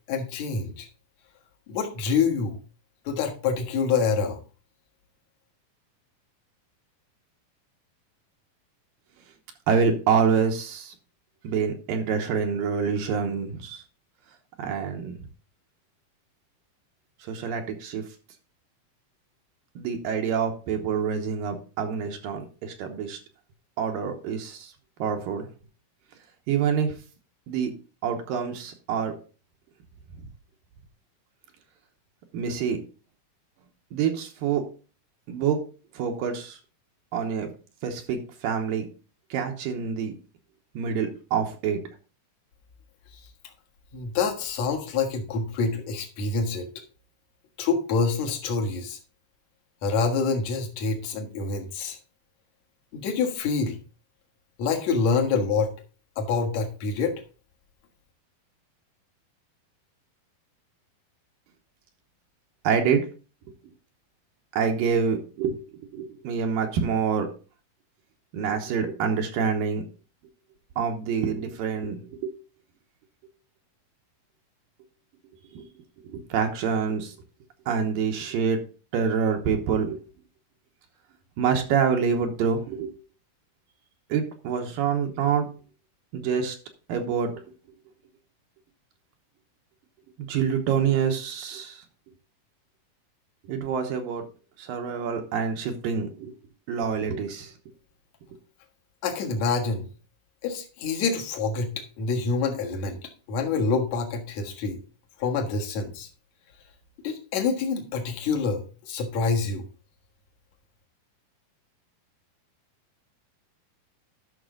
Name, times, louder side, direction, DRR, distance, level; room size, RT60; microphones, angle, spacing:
voice 1, 0.1-0.9 1.7-2.6 3.1-4.4 43.9-46.7 47.6-49.0 49.8-52.0 52.9-53.8 54.6-55.7 56.2-57.1 99.0-99.9 100.4-103.0 103.3-104.8 105.2-106.1 107.0-108.6 108.9-109.6, left 4 dB, 55° left, 2 dB, 2.5 m, -26 dB
voice 2, 9.7-10.9 11.4-13.8 14.6-15.2 17.3-18.0 19.8-23.2 23.8-24.7 25.0-25.5 26.5-26.9 27.5-27.7 28.0-29.1 32.3-32.8 33.9-34.6 35.3-35.6 36.0-36.6 37.1-37.5 37.8-38.2 38.4-38.9 39.3-40.1 40.8-41.8 62.6-63.1 64.6-65.6 65.9-67.3 68.3-69.8 70.8-72.3 75.5-75.6 76.1-77.1 77.7-78.6 78.9-80.0 81.4-82.9 84.1-85.5 86.1-86.6 86.9-87.3 90.2-91.8 93.5-94.3 94.6-96.3 96.7-97.5, right 6 dB, 75° right, 4 dB, 2.7 m, -26 dB
11.5 x 6.2 x 3.8 m, 0.36 s
omnidirectional pair, 4.3 m